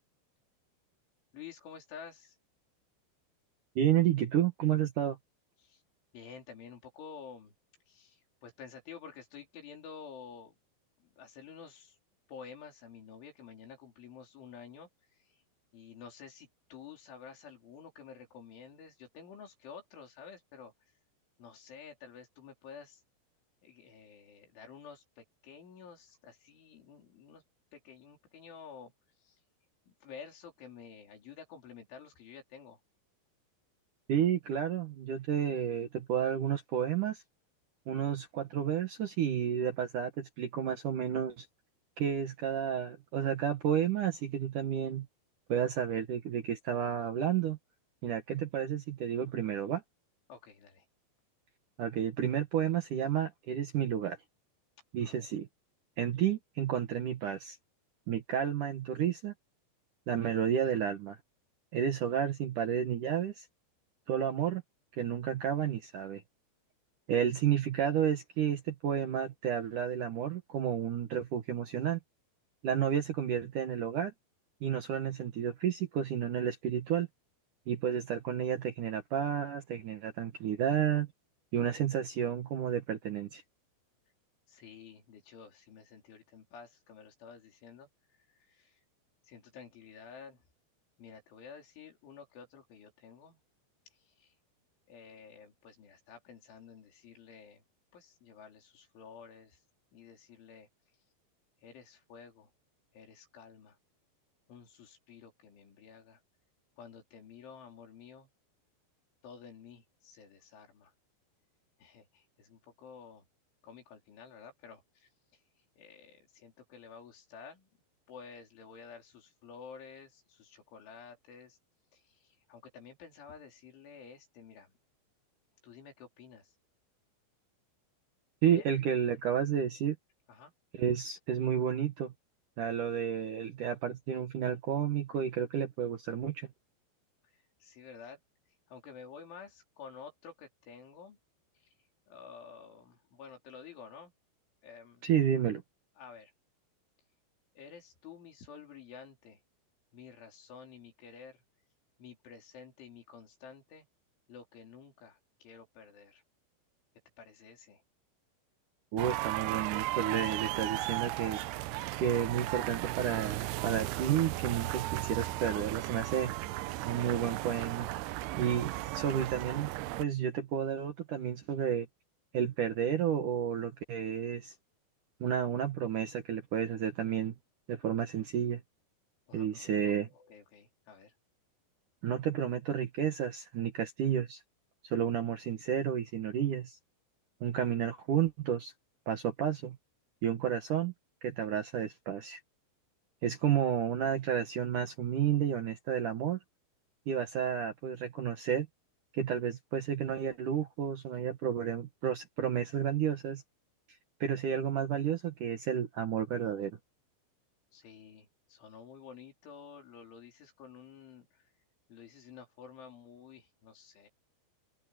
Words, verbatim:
Luis, ¿cómo estás? Bien, Eric, ¿y tú? ¿Cómo has estado? Bien, también un poco, pues pensativo porque estoy queriendo hacerle unos poemas a mi novia que mañana cumplimos un año y no sé si tú sabrás alguno que me recomiendes. Yo tengo unos que otros, ¿sabes? Pero no sé, tal vez tú me puedas eh, dar unos pequeños, así, un- unos pequeños, un pequeño verso que me ayude a complementar los que yo ya tengo. Sí, claro, yo te, te puedo dar algunos poemas, unos cuatro versos y de pasada te explico más o menos qué es cada, o sea, cada poema, así que tú también puedas saber de, de qué estaba hablando. Mira, ¿qué te parece si te digo el primero, va? Ok, dale. Ok, el primer poema se llama Eres mi lugar. Dice así, en ti encontré mi paz, mi calma en tu risa, la melodía del alma. Eres hogar sin paredes ni llaves, solo amor que nunca acaba ni sabe. El significado es que este poema te habla del amor como un refugio emocional. La novia se convierte en el hogar y no solo en el sentido físico, sino en el espiritual. Y pues estar con ella te genera paz, te genera tranquilidad y una sensación como de pertenencia. Sí, de hecho, sí me sentí ahorita en paz, que me lo estabas diciendo. Siento tranquilidad. Mira, te voy a decir uno que otro que yo tengo. Eh, pues mira, estaba pensando en decirle, pues llevarle sus flores y decirle, eres fuego, eres calma, un suspiro que me embriaga. Cuando te miro, amor mío, todo en mí se desarma. Es un poco cómico al final, ¿verdad? Pero eh, siento que le va a gustar, pues le voy a dar sus flores, sus chocolates, aunque también pensaba decirle este, mira, tú dime qué opinas. Sí, el que le acabas de decir Ajá, es, es muy bonito. Ah, lo de, el- de- aparte tiene un final cómico y creo que le puede gustar mucho. sí, ¿verdad? Aunque me voy más con otro que tengo, ah, bueno, te lo digo, ¿no? Em, Sí, dímelo. a ver, eres tú mi sol brillante, mi razón y mi querer, mi presente y mi constante, lo que nunca quiero perder. ¿Qué te parece ese? Uh, está muy bonito. Le, le estás diciendo que, que es muy importante para, para ti y que nunca quisieras perderlo. Se me hace un muy buen poema. Y sobre también, pues yo te puedo dar otro también sobre el perder o, o lo que es una, una promesa que le puedes hacer también de forma sencilla. Que Una pro- dice, Ok, ok, a ver. no te prometo riquezas ni castillos, solo un amor sincero y sin orillas, un caminar juntos, paso a paso, y un corazón que te abraza despacio. Es como una declaración más humilde y honesta del amor, y vas a pues, reconocer que tal vez puede ser que no haya lujos o no haya probre- pros- promesas grandiosas, pero sí hay algo más valioso que es el amor verdadero. Sí, sonó muy bonito, lo, lo dices con un, lo dices de una forma muy, no sé,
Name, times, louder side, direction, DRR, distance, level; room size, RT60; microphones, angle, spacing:
voice 1, 1.3-2.4 5.6-5.8 6.1-7.5 7.9-10.6 11.0-12.0 12.3-15.4 15.7-20.7 21.4-23.0 23.6-27.4 27.7-28.9 29.2-29.4 29.9-32.8 50.3-50.9 55.0-55.3 84.5-87.9 88.2-88.8 89.2-90.5 91.0-93.4 93.9-94.3 94.9-97.6 97.9-99.6 99.9-100.7 101.6-102.5 102.9-103.8 104.5-106.2 106.8-108.3 109.2-110.9 111.8-113.2 113.6-117.7 118.1-121.6 121.9-124.7 125.6-126.6 128.5-128.8 129.1-129.2 130.3-130.5 137.2-138.2 138.7-141.2 141.5-144.1 144.6-145.1 146.0-146.3 147.5-149.4 149.9-151.4 152.0-153.9 154.3-156.2 157.2-157.8 179.3-181.1 207.7-211.5 211.9-214.1, left 6 dB, 80° left, 6.8 m, -51 dB
voice 2, 3.8-5.2 34.1-37.2 37.9-41.5 42.0-45.1 45.5-47.6 48.0-49.8 51.8-54.2 54.9-55.5 56.0-57.6 58.1-59.3 60.1-61.2 61.7-63.5 64.1-64.6 65.0-66.2 67.1-72.0 72.6-74.1 74.6-77.1 77.7-81.1 81.5-83.4 128.4-130.0 130.8-132.1 132.6-136.5 145.0-145.6 158.9-161.4 162.0-166.3 166.8-167.9 168.4-169.7 170.0-171.9 172.3-174.5 175.2-177.3 177.7-178.6 179.3-180.1 182.0-184.4 184.8-186.8 187.4-188.7 189.1-189.8 190.2-190.9 191.2-192.4 193.2-196.4 197.1-198.7 199.1-203.4 204.2-206.8, right 9 dB, 65° right, 2.2 m, -31 dB
sound 1, 159.0-170.0, right 18 dB, 85° right, 2.4 m, -36 dB
open air
omnidirectional pair, 5.4 m